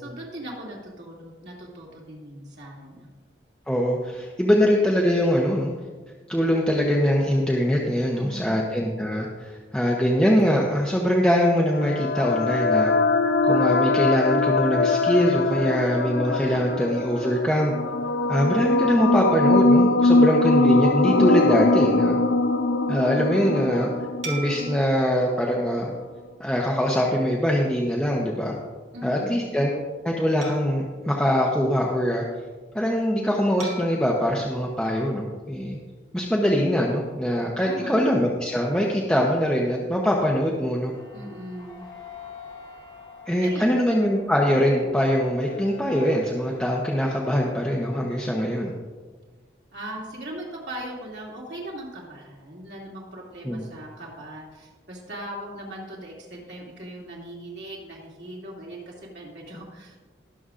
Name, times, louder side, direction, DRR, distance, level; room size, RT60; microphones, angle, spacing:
voice 1, 0.0-3.1 8.1-8.5 28.9-29.5 37.6-38.0 41.1-41.8 43.4-43.8 49.7-60.0, right 1 dB, 80° right, -3 dB, 2.6 m, -39 dB
voice 2, 3.7-5.7 6.3-12.9 13.4-17.7 18.3-22.2 22.9-23.9 24.2-25.9 26.4-28.6 29.0-29.7 30.0-32.2 32.7-35.8 36.1-41.0 43.3-48.7 53.4-53.6, equal, 5° left, -3 dB, 0.8 m, -23 dB
sound 1, 11.6-25.3, left 3 dB, 65° left, 0.5 m, -22 dB
glass sounds long, 24.2-26.9 27.5-27.7 30.4-32.2 33.6-35.9, right 2 dB, 40° right, 1.4 m, -43 dB
sound 2, 40.9-48.1, left 6 dB, 25° left, 3.3 m, -45 dB
20.5 x 7.0 x 2.5 m, 1.4 s
head